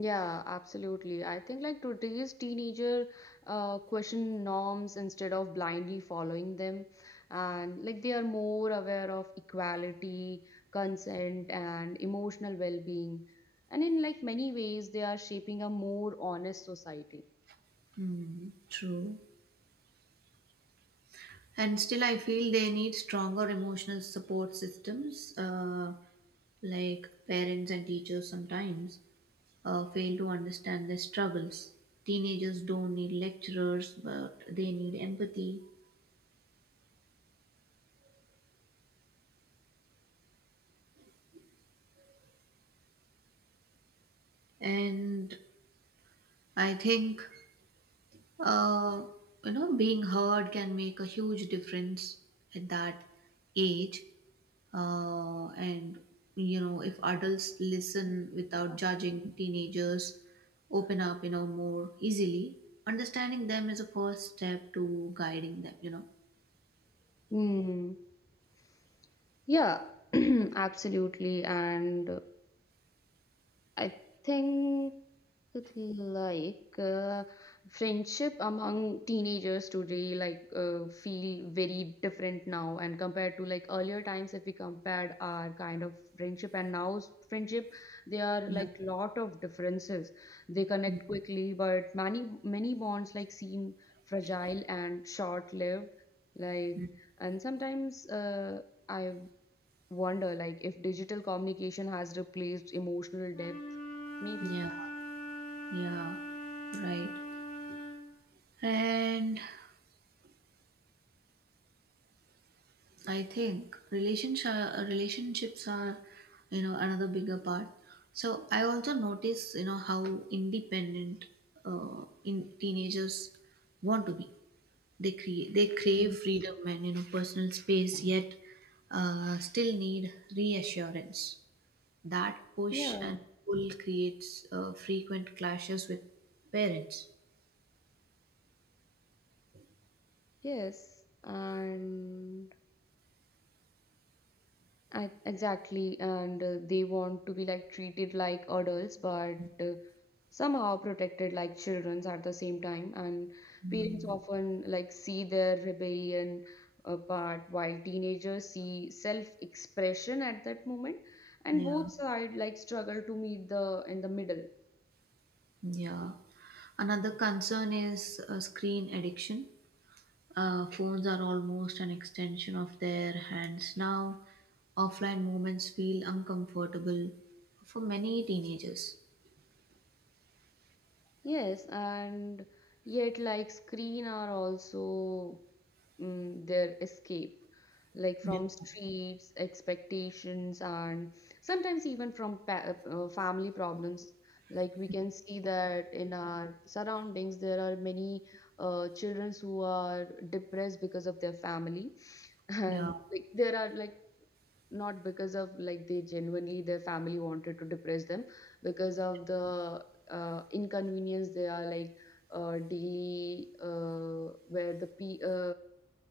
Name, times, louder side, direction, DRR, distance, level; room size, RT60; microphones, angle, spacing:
voice 1, 0.0-13.2 13.7-17.2 58.7-58.8 67.3-68.0 69.5-72.2 73.8-73.9 74.2-75.0 75.5-93.7 94.1-95.9 96.4-96.8 97.2-98.6 98.9-99.3 99.9-103.6 104.2-104.6 126.0-126.1 132.7-133.2 140.4-140.8 141.2-142.5 144.9-149.8 150.3-164.5 181.2-182.4 182.9-185.4 186.0-187.3 187.9-194.1 194.5-203.9 204.7-215.5, left 2 dB, 20° left, 13 dB, 0.4 m, -35 dB
voice 2, 18.0-19.2 21.1-26.0 26.6-29.0 29.6-31.7 32.1-35.6 44.6-45.4 46.6-47.4 48.4-49.1 49.4-52.2 52.5-53.0 53.6-54.0 54.7-56.0 56.4-60.1 60.7-62.5 62.9-66.0 88.5-88.7 90.9-91.0 96.8-96.9 104.4-104.9 105.7-106.2 106.7-107.1 108.6-109.7 113.0-113.6 113.9-121.2 121.6-123.3 123.8-124.3 125.0-128.6 128.9-131.4 132.0-133.2 133.5-136.0 136.5-137.1 139.5-139.6 149.4-149.5 153.6-154.2 161.5-161.9 165.6-169.5 170.3-174.2 174.8-177.1 177.7-178.9 188.2-188.4 202.7-203.0, right 2 dB, 55° right, 13 dB, 0.7 m, -34 dB
Wind instrument woodwind instrument, 103.3-108.1, equal, 45° left, 3.2 m, -42 dB
18.5 x 6.3 x 4.7 m, 0.91 s
head